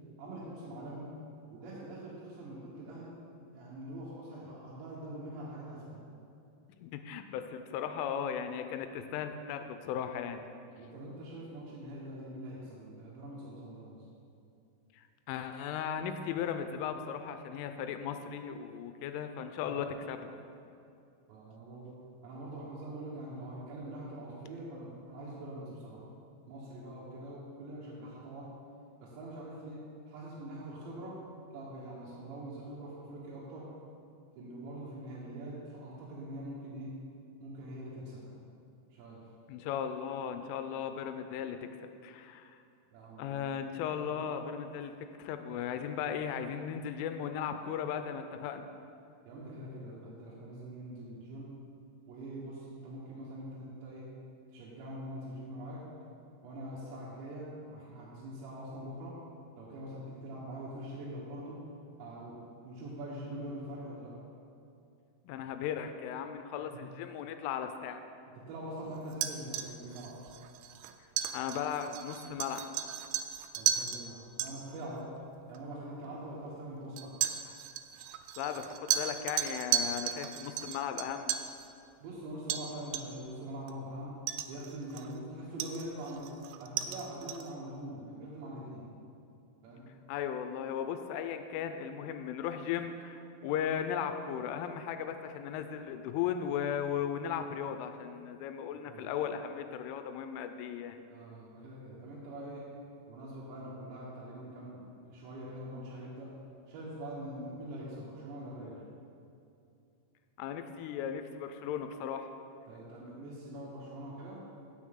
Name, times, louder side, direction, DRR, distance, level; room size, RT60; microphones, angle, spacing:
voice 1, 0.2-1.1 1.5-3.2 3.5-6.1 10.8-14.0 19.6-19.8 21.3-21.9 22.2-26.0 26.5-28.5 29.0-31.2 31.5-33.7 34.4-36.9 37.4-38.4 38.9-39.2 42.9-43.7 44.0-44.4 49.3-51.5 52.1-54.1 54.5-55.8 56.4-59.2 59.6-61.6 62.0-64.1 66.7-66.8 68.3-70.2 73.5-75.1 75.5-77.2 82.0-84.2 84.5-86.3 86.6-88.9 89.6-89.9 98.8-99.0 101.1-102.7 103.1-106.3 106.7-108.8 112.7-114.4, right 1 dB, 70° right, -7 dB, 3.4 m, -44 dB
voice 2, 6.8-10.4 14.9-20.3 39.5-42.6 43.2-44.9 45.2-48.6 65.3-68.0 71.3-72.6 78.4-81.3 90.1-101.0 110.4-112.3, left 8 dB, 85° left, 8 dB, 3.0 m, -36 dB
Stirring Cup, 69.1-74.0 74.4-74.5 75.5-75.6 77.0-81.6 82.5-82.7 82.9-83.3 83.7-83.8 84.3-85.2 85.6-87.5, right 10 dB, 90° right, 3.1 m, -35 dB
16.0 x 6.5 x 3.7 m, 2.5 s
omnidirectional pair, 5.6 m